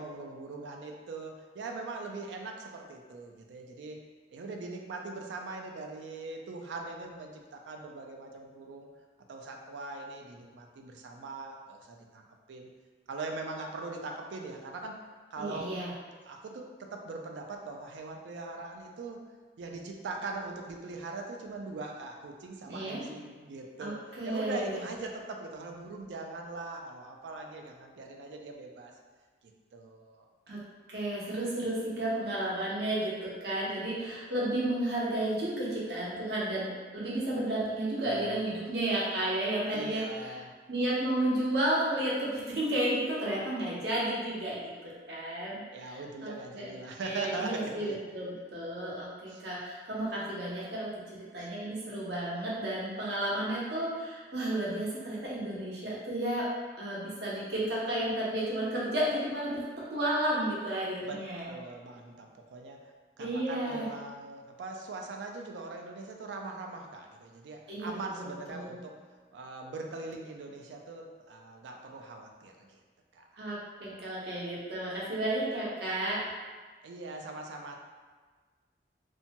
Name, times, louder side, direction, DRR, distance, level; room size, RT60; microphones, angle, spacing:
voice 1, 0.0-4.0 4.3-8.9 9.3-12.7 13.1-15.0 15.3-15.7 16.3-19.3 19.6-28.9 29.4-30.2 38.0-38.7 39.7-40.5 45.7-48.0 49.3-49.4 51.4-51.5 61.0-62.8 63.2-69.0 69.3-72.8 73.1-73.2 76.8-77.8, right 3 dB, 90° right, 2 dB, 0.4 m, -41 dB
voice 2, 15.4-15.9 22.7-23.0 23.8-24.8 30.5-30.6 30.9-40.3 40.7-46.7 47.0-56.5 56.8-59.6 59.9-61.5 63.2-63.9 67.7-67.9 68.5-68.7 73.4-76.2, right 1 dB, 70° right, -6 dB, 0.8 m, -32 dB
2.7 x 2.1 x 2.8 m, 1.4 s
head